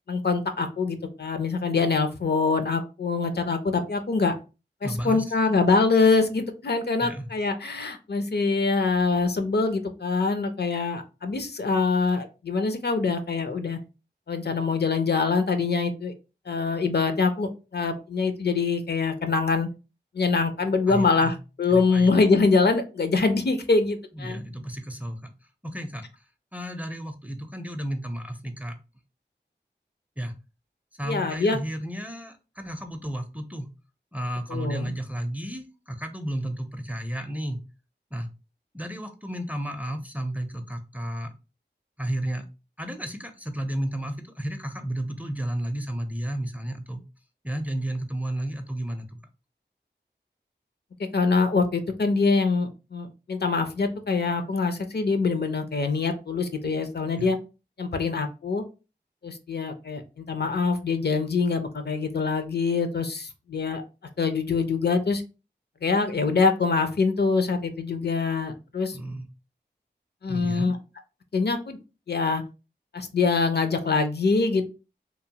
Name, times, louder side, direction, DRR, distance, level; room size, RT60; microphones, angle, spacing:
voice 1, 0.1-4.3 4.8-13.8 14.3-16.1 16.5-19.7 20.1-24.4 31.1-31.6 34.5-34.9 51.1-57.4 57.8-58.6 59.2-63.8 64.2-65.2 65.8-69.0 70.2-70.8 71.3-71.8 72.1-72.4 72.9-74.6, left 4 dB, 60° left, 8 dB, 0.5 m, -24 dB
voice 2, 4.8-5.2 7.0-7.3 20.9-21.3 21.7-22.1 24.1-25.3 25.6-26.0 26.5-28.7 30.2-30.3 31.0-33.7 34.1-37.6 38.1-38.3 38.7-41.3 42.0-42.4 42.8-47.0 47.4-49.2 57.2-57.3 68.9-69.3 70.3-70.7, right 1 dB, 10° right, 5 dB, 0.5 m, -32 dB
2.9 x 2.0 x 2.7 m, 0.31 s
wide cardioid pair, 45°, 19 cm